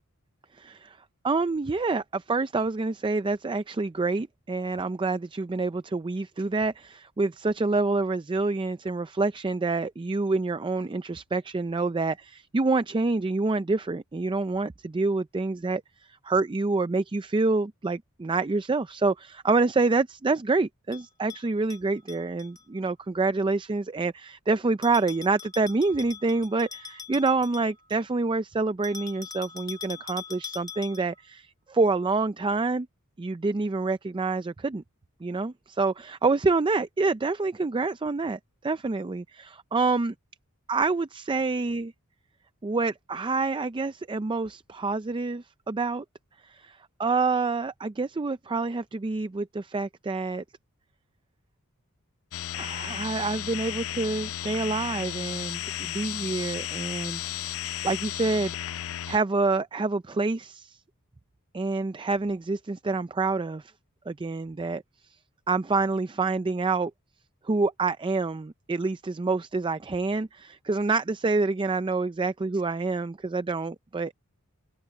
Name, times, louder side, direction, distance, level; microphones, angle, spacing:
voice 1, 0.6-1.0 1.2-32.9 33.2-34.8 35.2-40.1 40.7-41.9 42.6-46.0 46.4-50.4 52.5-55.6 55.9-58.5 59.1-60.8 61.5-63.7 64.1-64.8 65.5-66.9 67.4-74.1, right 3 dB, 20° right, 0.4 m, -27 dB
Bell, 20.9-22.6 24.8-28.1 28.8-31.2, left 7 dB, 15° left, 1.1 m, -43 dB
sound 1, 52.3-59.2, left 12 dB, 65° left, 0.4 m, -34 dB
head